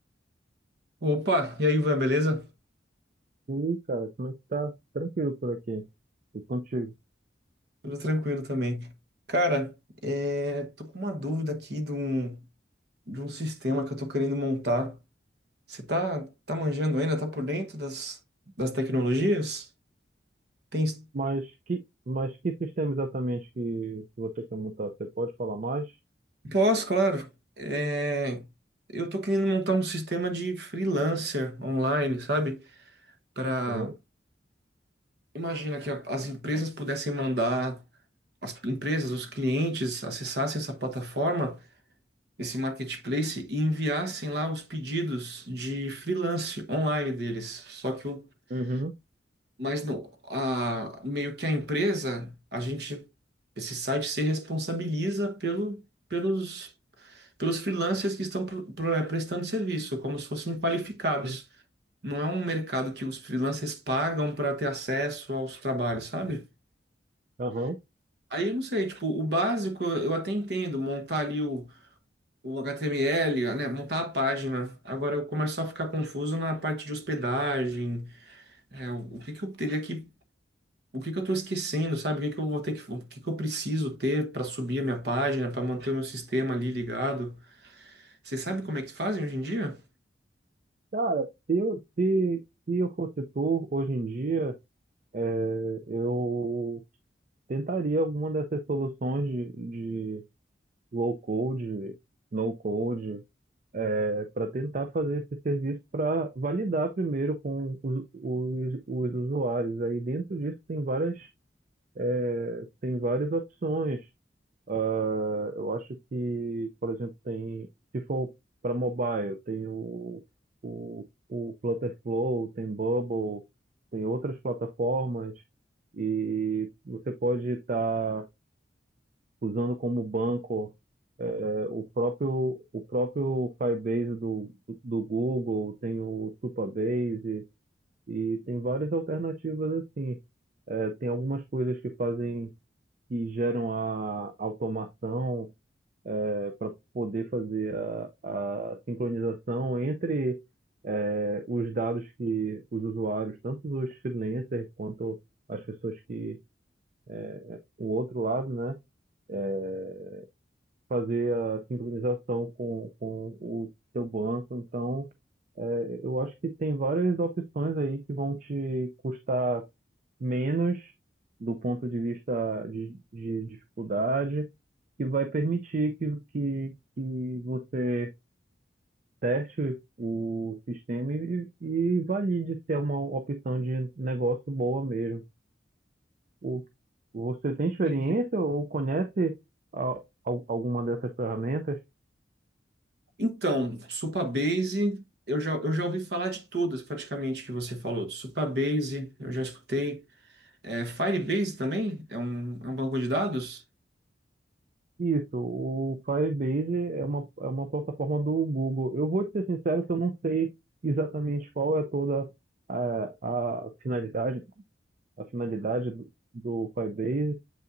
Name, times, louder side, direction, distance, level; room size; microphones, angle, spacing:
voice 1, 1.0-2.5 7.8-8.9 9.3-9.7 10.0-12.4 13.1-15.0 15.7-18.2 18.6-19.7 20.7-21.0 26.4-27.3 27.6-28.5 28.9-32.6 33.4-33.9 35.3-37.8 38.4-41.6 42.4-48.2 49.6-53.1 53.6-55.8 56.1-56.7 57.0-61.4 62.0-66.4 68.3-71.7 72.4-78.4 78.7-80.1 80.9-87.4 87.6-89.8 187.8-188.0 193.2-200.0 200.6-203.6, equal, 60° right, 1.1 m, -29 dB
voice 2, 3.5-5.9 6.3-6.9 21.1-26.0 33.7-33.9 48.5-48.9 61.2-61.4 67.4-67.8 90.9-94.6 95.1-96.8 97.5-100.2 100.9-102.0 102.3-103.2 103.7-111.3 112.0-114.1 114.7-117.7 117.9-118.3 118.6-120.2 120.6-121.0 121.3-123.4 123.9-125.3 125.9-128.3 129.4-130.7 131.2-134.5 134.8-137.4 138.1-140.2 140.7-142.5 143.1-145.5 146.0-150.4 150.8-155.2 155.5-156.4 157.1-158.8 159.3-160.2 160.9-163.7 163.9-165.1 165.6-169.6 170.2-170.9 171.4-174.5 175.0-178.1 179.2-185.2 186.4-186.6 187.1-189.3 189.7-191.8 205.0-210.5 210.8-212.3 212.7-214.4 215.2-216.1 216.3-217.3, right 2 dB, 45° right, 0.4 m, -30 dB
7.5 x 5.5 x 2.5 m
head